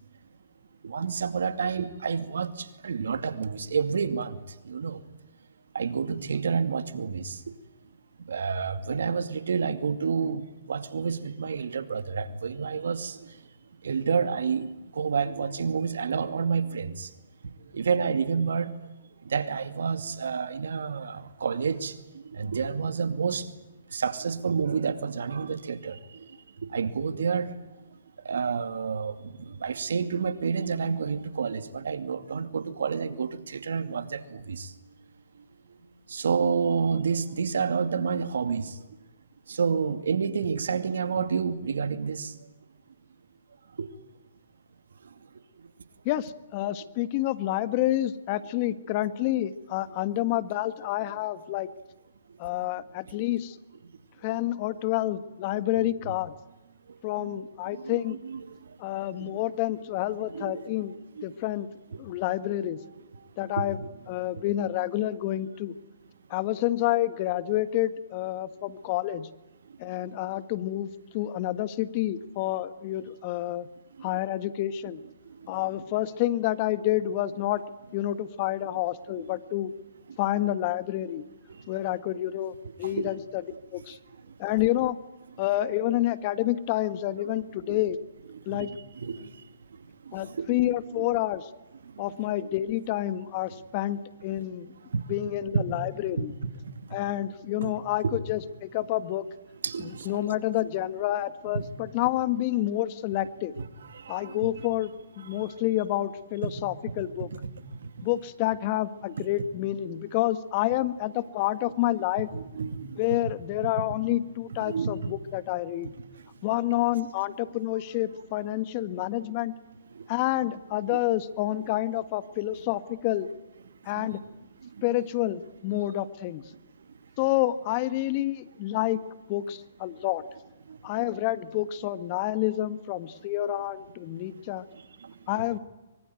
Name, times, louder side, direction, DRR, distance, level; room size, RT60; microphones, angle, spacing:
voice 1, 0.8-5.0 5.7-7.6 8.3-13.5 13.8-17.2 17.6-18.8 19.2-23.5 23.9-34.7 35.3-38.9 39.5-42.5 43.7-43.9 45.0-45.3 45.6-45.7 52.3-52.7 53.1-53.2 55.5-55.7 56.1-56.2 56.9-57.3 57.7-59.4 60.3-60.7 61.1-61.4 61.9-62.0 63.2-63.9 64.3-64.4 69.6-70.1 73.9-74.2 75.2-75.8 79.2-79.3 80.1-80.2 81.5-81.8 82.8-83.1 84.1-84.3 87.7-87.8 88.3-91.0 91.8-92.0 93.5-93.6 94.8-95.2 96.2-96.3 96.6-97.0 97.6-97.7 98.0-98.1 99.6-100.3 101.5-101.7 103.6-104.7 105.2-105.5 106.4-106.5 107.3-108.1 112.3-113.3 114.6-115.1 116.1-116.5 119.9-120.1 120.9-121.0 123.8-124.2 124.6-124.8 126.5-126.9 130.7-131.2 134.1-134.3 134.7-135.4, right 6 dB, 75° right, 11 dB, 2.4 m, -31 dB
voice 2, 46.0-51.7 52.4-53.6 54.2-56.3 57.0-58.2 58.8-60.9 61.2-61.7 62.0-62.8 63.4-63.8 64.1-65.7 66.3-69.3 69.8-70.9 71.1-73.7 74.0-75.0 75.5-77.6 77.9-79.7 80.2-81.2 81.7-83.4 83.7-84.0 84.4-85.0 85.4-88.0 88.5-88.7 90.1-91.5 92.0-94.7 95.1-96.3 96.9-99.2 99.8-103.5 104.1-104.9 105.2-107.3 108.0-112.3 113.0-115.9 116.4-119.5 120.1-123.3 123.8-124.2 124.8-126.4 127.2-129.0 129.3-130.2 130.8-134.6 135.3-135.6, left 14 dB, 40° left, 14 dB, 1.5 m, -28 dB
24.5 x 23.5 x 9.2 m, 1.0 s
hypercardioid pair, 140°, 0 cm